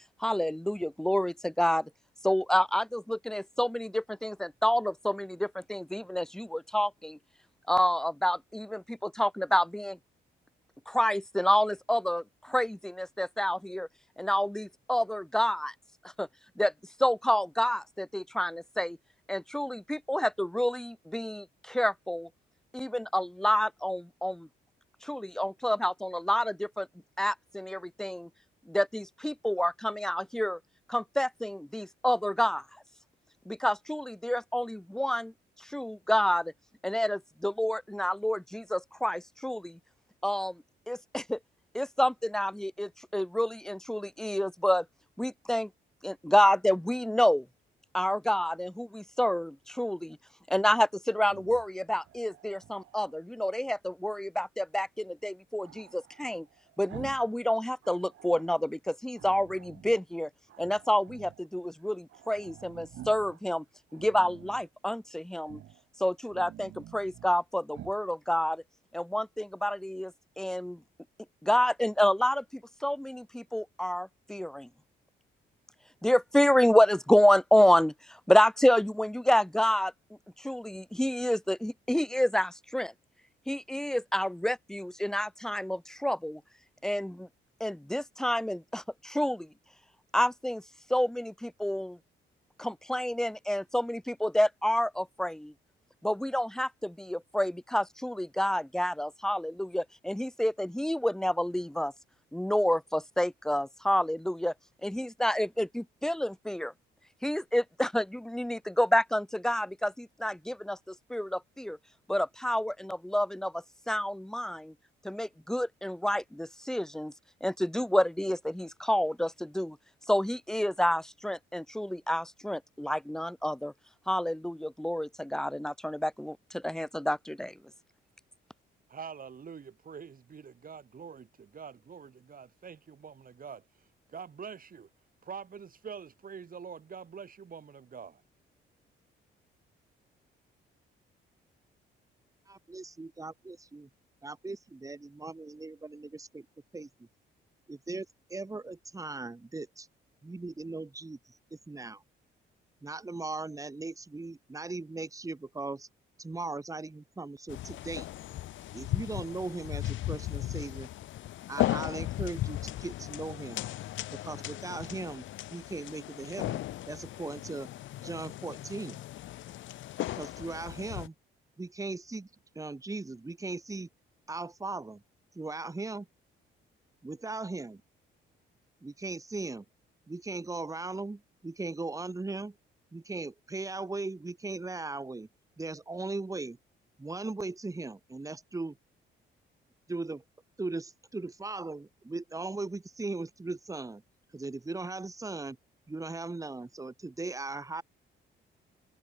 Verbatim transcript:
Hallelujah. Glory to God. So uh, I just looking at so many different things and thought of so many different things, even as you were talking uh, about even people talking about being Christ and all this other craziness that's out here and all these other gods that so-called gods that they're trying to say. And truly, people have to really be careful, even a lot on, on truly on Clubhouse, on a lot of different apps and everything, that these people are coming out here confessing these other gods. Because truly, there's only one true God, and that is the Lord and our Lord Jesus Christ. Truly, um, it's it's something out here. It it really and truly is. But we thank God that we know our God and who we serve truly, and not have to sit around and worry about, is there some other? You know, they had to worry about that back in the day before Jesus came. But now we don't have to look for another, because he's already been here. And that's all we have to do is really praise him and serve him, and give our life unto him. So truly, I thank and praise God for the word of God. And one thing about it is, and God, and a lot of people, so many people are fearing. They're fearing what is going on. But I tell you, when you got God, truly, he is the he, he is our strength. He is our refuge in our time of trouble. And and this time, and truly, I've seen so many people complaining and so many people that are afraid. But we don't have to be afraid, because truly God got us. Hallelujah. And he said that he would never leave us nor forsake us. Hallelujah. And he's not, if, if you feel in fear, he's if you, you need to go back unto God, because he's not giving us the spirit of fear, but a power and of love and of a sound mind to make good and right decisions and to do what it is that he's called us to do. So he is our strength, and truly our strength like none other. Hallelujah. Glory to God. And I turn it back to the hands of Doctor Davis. Hallelujah. Praise be to God. Glory to God. Glory to God. Thank you, woman of God. God bless you. Prophetess Phyllis, praise the Lord. God bless you, woman of God. God bless you. God bless you. God bless you, Daddy, Mama, and everybody in their respectful places. If there's ever a time that you need to know Jesus, it's now. Not tomorrow, not next week, not even next year, because tomorrow is not even promised. So today, if you don't know him as a personal Savior, I highly encourage you to get to know him, because without him, you can't make it to heaven. That's according to John fourteen. Because throughout him, we can't see um, Jesus. We can't see our Father. Throughout him, without him, we can't see him. We can't go around him. We can't go under him. We can't pay our way. We can't lie our way. There's only way, one way to him, and that's through through the through the through the Father. With the only way we can see him is through the Son. Because if you don't have the Son, you don't have none. So today, our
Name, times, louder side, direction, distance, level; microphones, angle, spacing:
voice 1, 0.2-1.9 2.2-7.2 7.7-10.0 10.9-13.9 14.2-15.7 16.2-16.3 16.6-16.7 17.0-19.0 19.3-22.3 22.7-24.5 25.0-26.9 27.2-28.3 28.7-30.6 30.9-32.6 33.5-35.3 35.6-36.5 36.8-39.8 40.2-41.4 41.7-44.9 45.2-45.7 46.0-47.5 47.9-50.2 50.5-56.5 56.8-60.3 60.6-63.6 63.9-65.6 66.0-68.6 68.9-70.8 71.4-74.7 76.0-79.9 80.4-82.9 83.5-86.4 86.8-87.3 87.6-89.5 90.1-90.6 90.9-92.0 92.6-95.5 96.0-101.9 102.3-104.5 104.8-106.7 107.2-111.8 112.1-114.7 115.0-117.1 117.4-119.8 120.1-123.7 124.1-127.6, left 1 dB, 5° left, 0.8 m, -28 dB
Growling, 51.2-53.2 55.6-57.4 57.7-58.6 59.1-60.0 60.5-61.5 61.8-61.9 62.1-63.4 63.9-64.7 65.4-65.8 66.2-67.4 67.7-68.0, right 12 dB, 75° right, 7.8 m, -50 dB
voice 2, 128.9-134.9 135.2-138.2, right 6 dB, 45° right, 5.4 m, -45 dB
voice 3, 142.5-143.9 144.2-146.5 146.7-146.9 147.7-149.9 150.2-152.0 152.8-155.9 156.2-158.1 158.7-160.9 161.5-163.6 164.2-165.2 165.5-166.6 166.9-167.7 168.0-169.0 170.1-171.1 171.6-172.3 172.5-173.9 174.3-175.0 175.3-176.1 177.0-177.8 178.8-179.6 180.1-182.5 182.9-185.3 185.6-186.6 187.0-188.8 189.9-190.2 190.6-194.0 194.3-195.6 195.9-197.8, right 3 dB, 15° right, 1.6 m, -38 dB
sound 1, 157.5-171.1, left 14 dB, 75° left, 0.7 m, -36 dB
cardioid pair, 90°, 20 cm